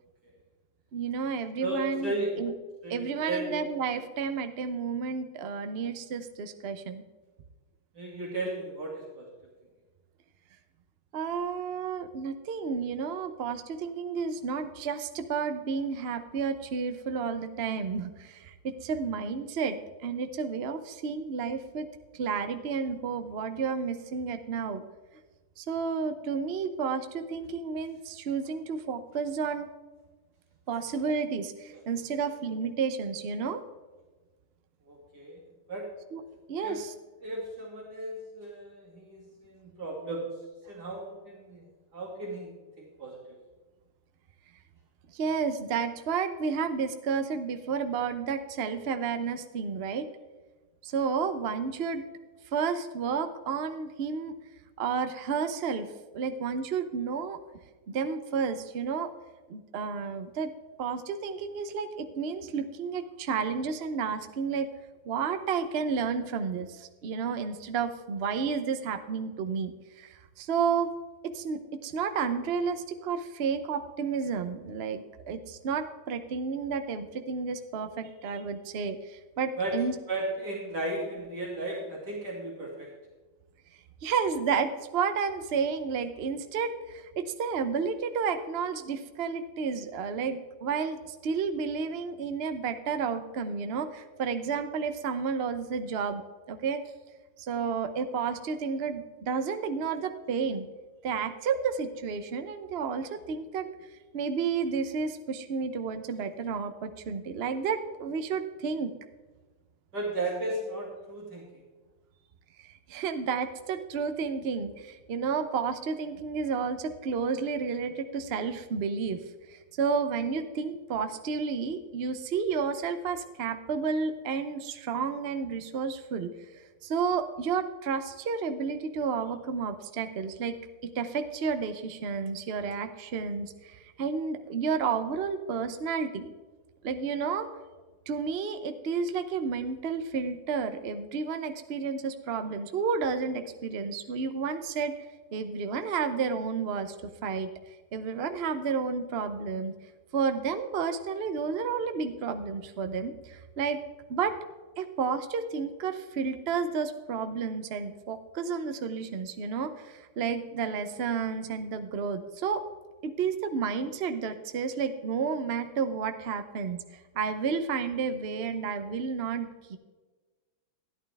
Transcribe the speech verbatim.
You know, So everyone everyone in their say, lifetime at a moment uh, needs this discussion. uh, you tell me what is positive thinking. Uh, nothing, you know, positive thinking is not just about being happy or cheerful all the time. It's a mindset and it's a way of seeing life with clarity and hope, what you are missing at now. So, to me, positive thinking means choosing to focus on possibilities instead of limitations, you know? Okay, but So, if yes, if someone is uh, he's in problems, then how can how can he think positive? yes, that's what we have discussed it before about that self awareness thing, right? So one should first work on him or herself. Like one should know them first, you know. Uh, that positive thinking is like it means looking at challenges and asking like what I can learn from this, you know, instead of why is this happening to me. So it's it's not unrealistic or fake optimism. Like it's not pretending that everything is perfect, I would say, but in But but in life, in real life, nothing can be perfect. yes, that's what I'm saying. Like, instead, it's the ability to acknowledge difficulties, uh, like, while still believing in a better outcome, you know. For example, if someone loses a job, okay, so a positive thinker doesn't ignore the pain. They accept the situation and they also think that maybe this is pushing me towards a better opportunity. Like that, we should think. But that is not true thinking. That's the true thinking. You know, positive thinking is also closely related to self belief. So, when you think positively, you see yourself as capable and strong and resourceful. So, you trust your ability to overcome obstacles. Like, it affects your decisions, your actions, and your overall personality. Like, you know, to me it is like a mental filter. Everyone experiences problems. Who doesn't experience? So you once said everyone have their own wars to fight, everyone have their own problems. For them personally those are only big problems for them. Like, but a positive thinker filters those problems and focus on the solutions, you know, like the lessons and the growth. So it is the mindset that says like no matter what happens I will find a way and I will not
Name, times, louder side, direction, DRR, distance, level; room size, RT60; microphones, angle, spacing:
voice 1, 0.9-2.5 2.9-7.0 11.1-21.9 22.1-24.8 25.6-29.7 30.7-33.6 36.1-36.2 36.5-36.9 45.1-50.1 50.8-52.0 52.5-54.4 54.8-55.9 56.1-57.4 57.9-59.1 59.5-60.5 60.8-64.7 65.1-70.9 71.2-80.0 84.0-96.8 97.4-100.7 101.0-108.9 112.7-119.2 119.5-130.5 130.8-136.3 136.8-137.5 138.1-144.9 145.3-147.5 147.9-149.7 150.1-153.8 154.1-154.3 154.8-162.6 163.0-169.8, right 5 dB, 75° right, 8 dB, 0.5 m, -31 dB
voice 2, 1.6-2.3 2.8-3.5 7.9-9.2 34.9-35.4 35.7-35.9 36.6-36.8 37.2-40.3 40.7-41.6 41.9-43.4 79.6-79.8 80.1-82.9 109.9-111.6, right 2 dB, 50° right, -3 dB, 2.8 m, -35 dB
13.0 x 11.0 x 3.5 m, 1.3 s
omnidirectional pair, 2.3 m